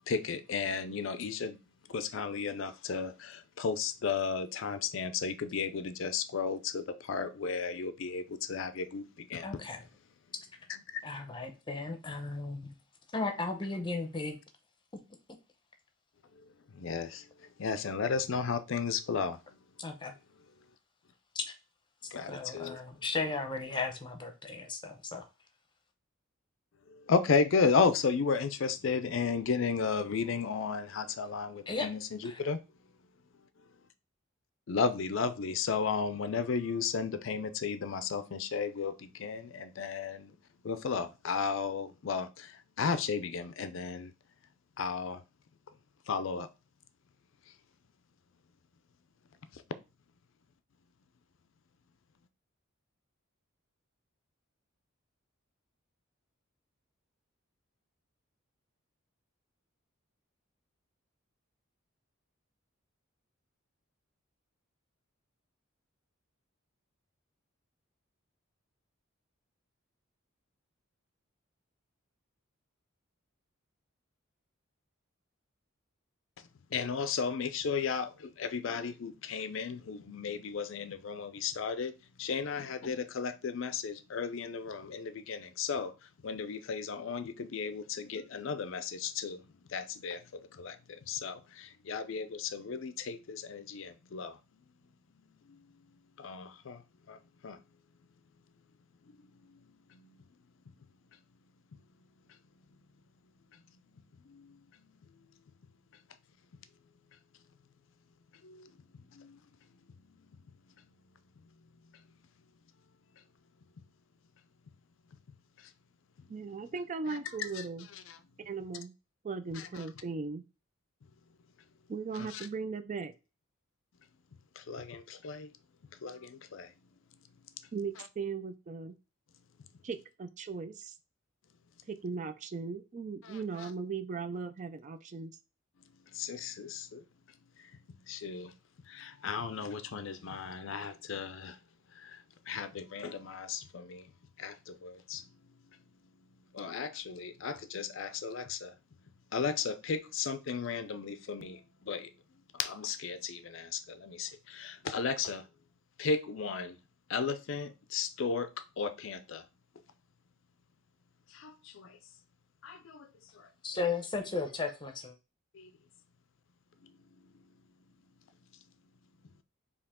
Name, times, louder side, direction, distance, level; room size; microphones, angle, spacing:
voice 1, 0.1-1.6 1.9-9.5 10.7-11.0 16.3-19.4 22.1-22.8 26.9-32.6 34.7-40.4 40.6-44.1 44.8-45.2 46.1-46.5 49.5-49.6 76.4-89.4 89.7-94.4 95.5-95.7 96.2-97.6 99.4-99.6 99.9-100.2 103.5-103.6 104.2-104.6 108.4-109.4 111.9-112.0 115.6-115.7 116.2-116.3 117.1-117.7 117.9-118.2 119.5-119.9 122.1-122.5 124.6-125.5 126.0-126.7 133.2-133.7 136.1-137.0 137.6-137.8 138.1-138.5 138.9-141.6 141.9-144.1 144.4-145.3 146.5-148.8 149.3-152.1 152.5-155.5 156.0-156.8 157.1-159.5 161.3-162.0 162.6-163.5 165.5-165.7 166.8-166.9 167.2-167.3, left 5 dB, 65° left, 0.4 m, -34 dB
voice 2, 9.4-9.8 11.0-12.7 13.1-14.4 19.8-20.1 21.3-21.5 22.0-25.3 31.7-31.9 32.2-32.4 163.6-165.1, left 3 dB, 20° left, 0.7 m, -35 dB
voice 3, 116.3-117.9 118.5-118.9 119.2-120.4 121.9-123.1 127.7-128.9 129.8-131.0 131.9-135.4, right 4 dB, 35° right, 0.3 m, -38 dB
4.7 x 2.9 x 3.6 m
head